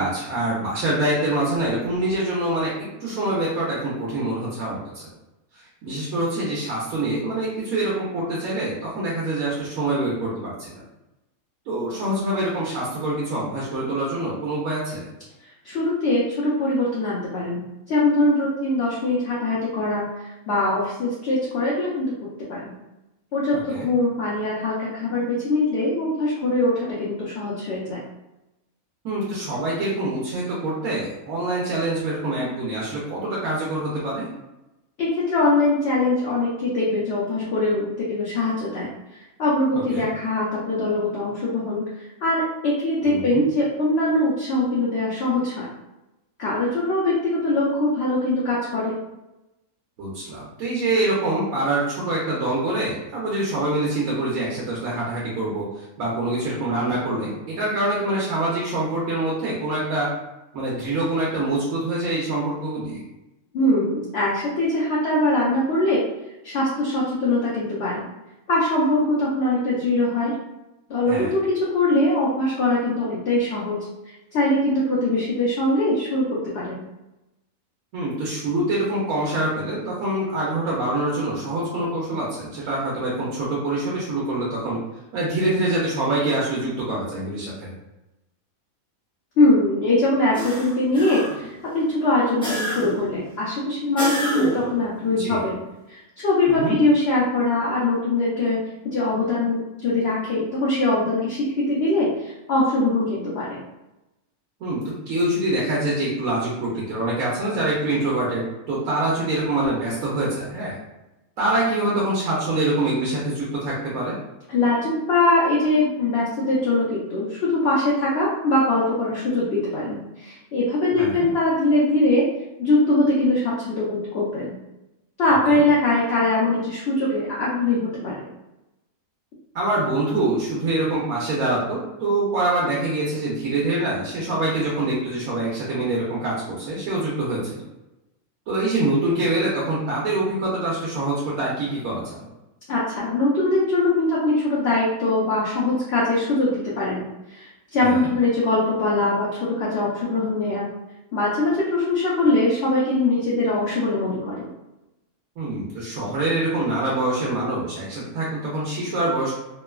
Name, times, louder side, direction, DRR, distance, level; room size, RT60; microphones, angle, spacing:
voice 1, 0.0-5.1 5.5-10.8 11.7-15.1 23.5-23.9 29.0-34.3 39.7-40.1 43.0-43.4 50.0-60.1 60.5-63.0 71.1-71.3 77.9-84.8 85.1-87.7 95.1-95.4 96.5-96.8 104.6-110.7 111.4-114.1 120.9-121.3 125.5-125.6 129.5-137.6 138.5-142.2 147.8-148.1 155.4-159.3, right 2 dB, 75° right, -5 dB, 1.1 m, -25 dB
voice 2, 15.6-17.6 17.9-22.1 22.5-22.8 23.3-28.0 35.0-38.9 39.4-45.7 46.4-49.0 63.5-66.0 66.4-68.0 68.5-70.3 70.9-73.8 74.1-76.3 76.5-76.8 89.4-95.6 95.9-98.6 98.8-103.6 114.5-122.3 122.6-124.5 125.2-128.3 142.7-147.0 147.3-150.7 151.1-154.5, left 2 dB, 60° left, -6 dB, 0.7 m, -22 dB
sound 1, 90.3-91.5 92.4-93.1 94.0-94.8, equal, 5° left, 0.5 m, -28 dB
3.0 x 2.1 x 2.3 m, 0.96 s
omnidirectional pair, 1.5 m